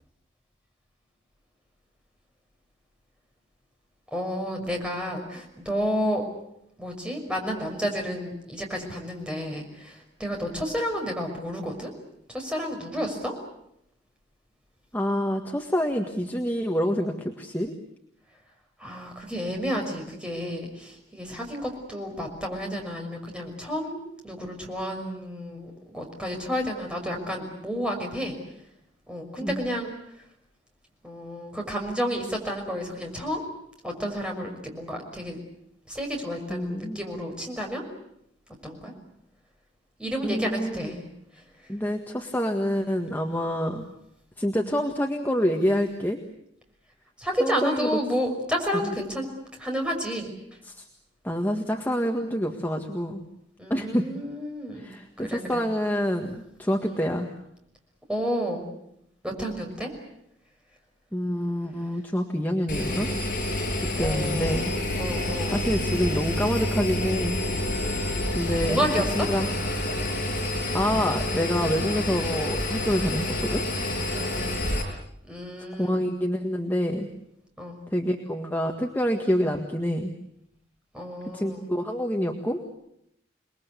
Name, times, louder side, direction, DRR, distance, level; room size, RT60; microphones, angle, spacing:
voice 1, 4.1-6.2 6.8-11.9 12.3-13.3 18.8-24.0 24.2-28.4 29.1-29.9 31.0-33.4 33.8-35.4 35.9-37.8 38.6-38.9 40.0-41.0 47.2-49.3 49.6-50.3 53.6-54.9 55.2-55.6 56.9-57.0 58.1-58.7 59.2-59.9 64.0-64.6 65.0-65.6 68.7-69.3 74.1-74.6 75.3-76.0 77.6-77.8 80.9-81.7, equal, 5° right, 1 dB, 5.9 m, -31 dB
voice 2, 14.9-17.8 29.4-29.6 36.5-37.0 40.2-40.9 41.7-43.8 44.4-46.2 47.4-48.0 48.7-48.9 50.6-50.8 51.2-53.2 53.7-54.0 54.7-57.3 61.1-63.1 63.8-64.7 65.5-67.3 68.3-68.8 69.1-69.6 70.7-73.6 75.8-77.1 77.9-80.1 81.3-82.6, equal, 10° left, 2 dB, 1.7 m, -27 dB
Engine, 62.7-74.8, left 1 dB, 45° left, 6.9 m, -28 dB
29.0 x 21.0 x 8.4 m, 0.77 s
head